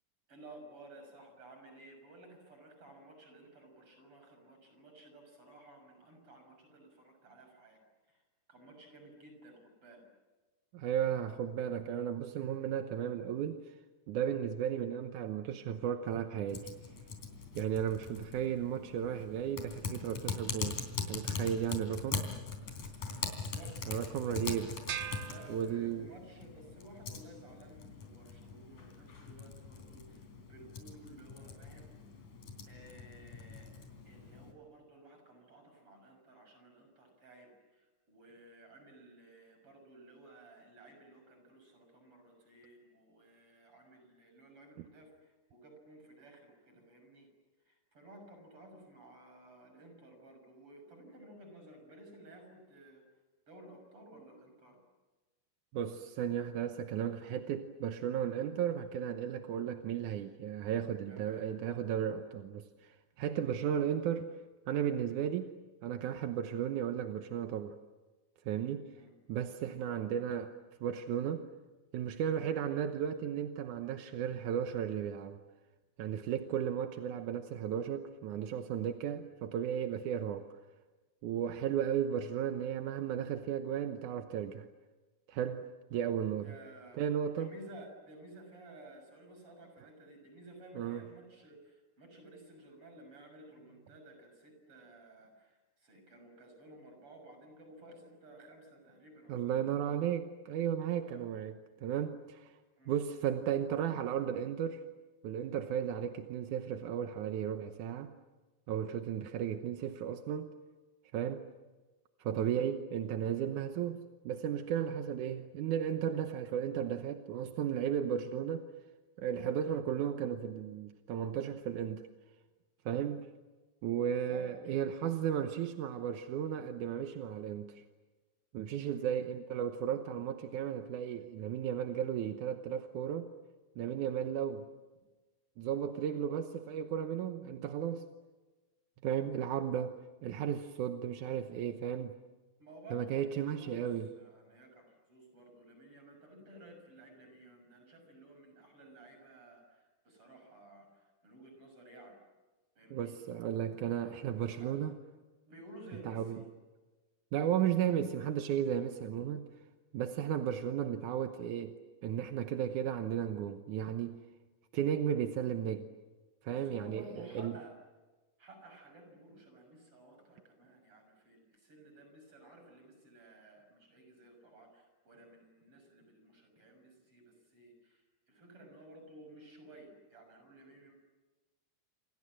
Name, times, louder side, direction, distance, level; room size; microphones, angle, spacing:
voice 1, 0.3-7.8 8.1-8.2 8.5-10.0 23.0-24.1 25.1-31.9 32.7-33.7 34.0-47.3 47.6-53.0 53.5-54.8 61.1-61.5 62.3-62.4 68.9-69.2 86.3-87.0 87.3-99.5 99.8-99.9 101.1-101.3 102.8-103.0 124.1-124.5 128.8-129.1 136.0-136.2 142.6-152.2 152.8-153.2 153.8-154.8 155.5-156.5 166.5-167.7 168.4-180.9, right 1 dB, 45° right, 7.4 m, -55 dB
voice 2, 10.7-13.7 14.1-16.7 17.6-20.8 21.1-22.3 23.9-24.8 25.5-26.1 55.7-64.3 64.7-65.5 65.8-67.8 68.5-68.9 69.3-70.5 70.8-71.4 71.9-75.4 76.0-80.5 81.2-84.7 85.3-86.6 87.0-87.5 90.8-91.0 99.3-102.5 102.9-104.8 105.2-108.1 108.7-110.5 111.1-111.5 112.2-118.7 119.2-122.1 122.9-123.3 123.8-127.8 128.5-133.3 133.8-134.7 135.6-138.1 139.0-142.2 142.9-144.1 152.9-155.0 156.0-156.4 157.3-159.5 159.9-161.8 162.0-164.2 164.7-165.9 166.4-167.5, right 9 dB, 85° right, 2.5 m, -34 dB
Typing, 16.5-34.5, left 5 dB, 90° left, 5.0 m, -42 dB
sound 1, 24.9-26.4, right 10 dB, 65° right, 2.3 m, -42 dB
28.5 x 26.5 x 7.7 m
omnidirectional pair, 3.5 m